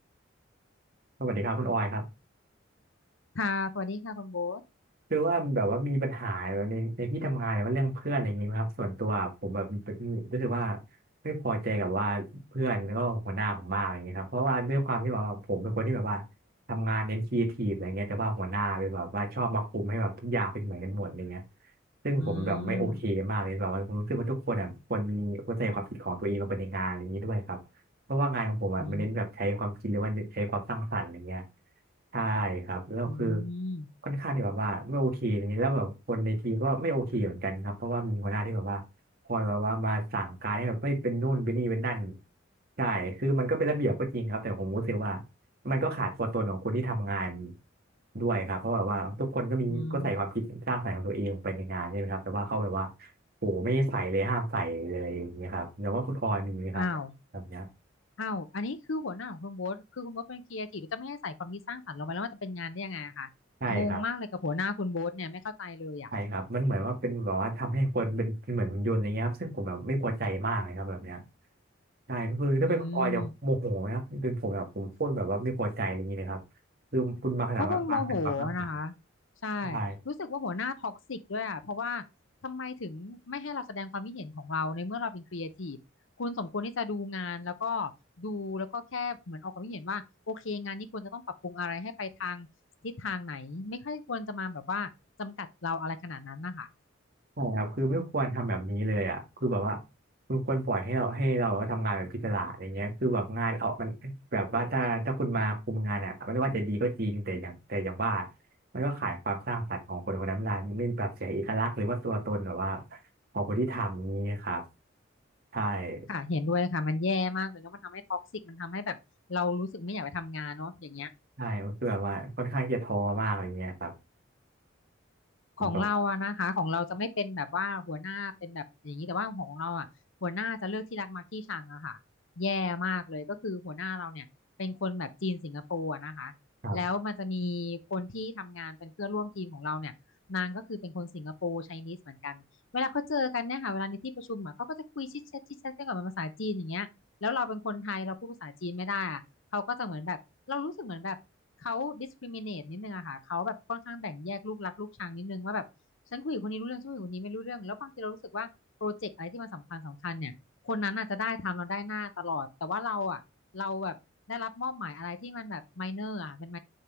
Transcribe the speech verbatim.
สวัสดีครับคุณออยครับค่ะสวัสดีค่ะคุณโบ๊ทคือว่าแบบว่ามีปัญหาแบบในในที่ทำงานว่าเรื่องเพื่อนอะไรอย่างนี้ครับส่วนตัวผมแบบรู้สึกว่าไม่พอใจกับว่าเพื่อนแล้วก็หัวหน้าผมมากอย่างเงี้ยครับเพราะว่าด้วยความที่แบบว่าผมเป็นคนที่แบบว่าทำงานเน้นครีเอทีฟอะไรเงี้ยแต่ว่าหัวหน้าเป็นแบบว่าชอบมาคุมให้แบบทุกอย่างเป็นเหมือนกันหมดอะไรเงี้ยซึ่งอืผมแบบไม่โอเคมมากเลยแบบว่าผมรู้สึกว่าทุกคนอ่ะควรมีควรแสดงความคิดของตัวเองลงไปในงานอย่างนี้ด้วยครับเพราะว่างานของผมอ่ะมันเน้นแบบใช้ความคิดหรือว่าใช้ความสร้างสรรค์อย่างเงี้ย ใช่ครับแล้วอืคือมค่อนข้างที่แบบว่าไม่โอเคอย่างนี้แล้วแบบคนในทีมก็ไม่โอเคเหมือนกันครับเพราะว่ามีหัวหน้าที่แบบว่าคอยแบบว่ามาสั่งการให้แบบไม่เป็นนู่นเป็นนี่เป็นนั่นใช่คือมันก็เป็นระเบียบก็จริงครับแต่ผมรู้สึกว่ามันก็ขาดตัวตนของคนที่ทำงานด้วยครับเพราะแบบว่าทุกคนก็มีอืก็ใส่ความคิดมสร้างสรรค์ของตัวเองไปในงานใช่ไหมครับแต่ว่าเขาแบบว่าโอ้ไม่ใส่เลยห้ามใส่เลยอย่างเงี้ยครับแต่ว่าคุณออยมีไหมครับอ้าวแบบเนี้ยอ้าวอันนี้คือหัวหน้าของคุณโบ๊ทคือคุณโบ๊ทเป็นครีเอทีฟจะไม่ให้ใส่ความคิดสร้างสรรค์ลงไปแล้วมันจะเป็นงานได้ยังไงอะคะใช่ครับ งงมากเลยกับหัวหน้าคุณโบ๊ทเนี่ยไม่เข้าใจเลยอ่ะใช่ครับมันเหมือนว่าเป็นแบบว่าทำให้คนเป็นเป็นเหมือนหุ่นยนต์อะไรเงี้ยครับซึ่งผมแบบไม่พอใจมากเลยครับแบบเนี้ยใช่คือถ้าอืเป็นออยจะโมมโหนะครับคือผมแบบผมพูดแบบว่าไม่พอใจอย่างนี้นะครับคือคุณมาขนาดก็คว่ามาเป็นงโมโหความตั้งใจนะคะใช่ใช่รู้สึกว่าหัวหน้าท็อกซิกด้วยอ่ะเพราะว่าทำไมถึงไม่ให้เราแสดงความคิดเห็นของเราในเมื่อเราเป็นครีเอทีฟคุณสมควรที่จะดูงานแล้วก็ดูแล้วก็แค่เหมือนออกความคิดเห็นว่าโอเคงานนี้ควรจะต้องปรับปรุงอะไรให้ไปทางทิศทางไหนไม่ค่อยควรจะมาแบบว่าจำกัดเราอะไรขนาดนั้นนะคะใช่ครับคือไม่ควรทำแบบนี้เลยอ่ะคือแบบว่าคุณควรปล่อยให้เราให้เราทำงานแบบอิสระอย่างเงี้ยคือแบบงานออกมันแบบว่าถ้าถ้าคุณมาคุมงานอ่ะไม่ว่าจะดีก็จริงแต่อย่างแต่อย่างว่ามันก็ขายความสร้างสรรค์ของคนคนนั้นไม่ได้ไม่แบบเสียเอกลักษณ์หรือว่าตัวตนแบบว่าของคนที่ทำนี้ครับใช่ ค่ะเห็นด้วยค่ะมันแย่มากเลยเนาะมันทำให้ท็อกซิกมันทำให้แบบเรารู้สึกไม่อยากไปทำงานเนาะอย่างเงี้ย ใช่มันคือแบบว่าค่อนข้างจะท้อมากอะไรเงี้ยครับผมแบบของเราอะนะคะของเราจะไม่เป็นแบบว่าหัวหน้าเป็นแบบอย่างนี้แต่ว่าของเราอะหัวหน้าจะเลือกที่รักมักที่ชังอะค่ะแย่มากเลยก็คือหัวหน้าเราเนี่ยเป็นคนแบบจีนสิงคโปร์อะนะคะแล้วครับมันจะมีคนที่ทำงานเป็นเพื่อนร่วมทีมของเราเนี่ยนางก็คือเป็นคนสิงคโปร์ไชนีสเหมือนกันเวลาเขาเจอกันเนี่ยค่ะเวลาในที่ประชุมอะเขาก็จะคุยชิดแชทชิดแชทกันแบบภาษาจีนอย่างเงี้ยแล้วเราเป็นคนไทยเราพูดภาษาจีนไม่ได้อะเขาก็จะเหมือนแบบเรารู้สึกเหมือนแบบ เขา discriminate นิดนึงอะค่ะเขาแบบค่อนข้างแบ่งแยกลูกรักลูกชังนิดนึงว่าแบบฉันคุยกับคนนี้รู้เรื่องฉันคุยกับคนนี้ไม่รู้เรื่องแล้วบางทีเรารู้สึกว่าโปรเจกต์อะไรที่มันสำคัญสำคัญเนี่ยคนนั้นอาจจะได้ทำเราได้หน้าตลอดแต่ว่าเราอะเราแบบได้รับมอบหมายอะไรที่มันแบบ minor อะเป็น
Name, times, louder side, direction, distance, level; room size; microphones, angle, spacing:
voice 1, 1.2-2.0 5.1-10.8 11.2-12.2 12.5-16.2 16.7-21.4 22.0-27.6 28.1-31.4 32.1-33.4 34.0-38.8 39.3-42.1 42.8-45.2 45.6-47.5 48.1-53.1 53.4-56.8 57.3-57.7 63.6-64.0 66.1-71.2 72.1-76.4 76.9-78.0 78.4-78.5 79.6-80.0 97.4-99.8 100.3-108.3 108.7-113.0 113.3-114.6 115.5-116.0 121.4-123.9 125.6-125.8 136.6-136.8, right 2 dB, 50° right, 1.7 m, -30 dB
voice 2, 3.3-4.6 22.1-23.0 28.8-29.1 33.0-33.9 49.7-50.1 56.7-57.1 58.2-63.3 63.7-66.1 72.6-73.3 77.6-78.9 79.4-82.0 82.4-85.8 86.2-87.9 88.2-92.5 92.8-94.9 95.2-96.7 116.1-119.0 119.3-121.1 125.6-129.9 130.2-132.0 132.4-134.3 134.6-136.3 136.7-139.9 140.3-142.4 142.7-144.5 145.0-145.2 145.6-146.9 147.2-149.2 149.5-150.2 150.5-151.2 151.6-155.6 156.1-158.5 158.8-160.3 160.6-163.2 163.5-164.0 164.3-166.6, left 4 dB, 80° left, 0.8 m, -34 dB
6.5 x 3.9 x 4.4 m
head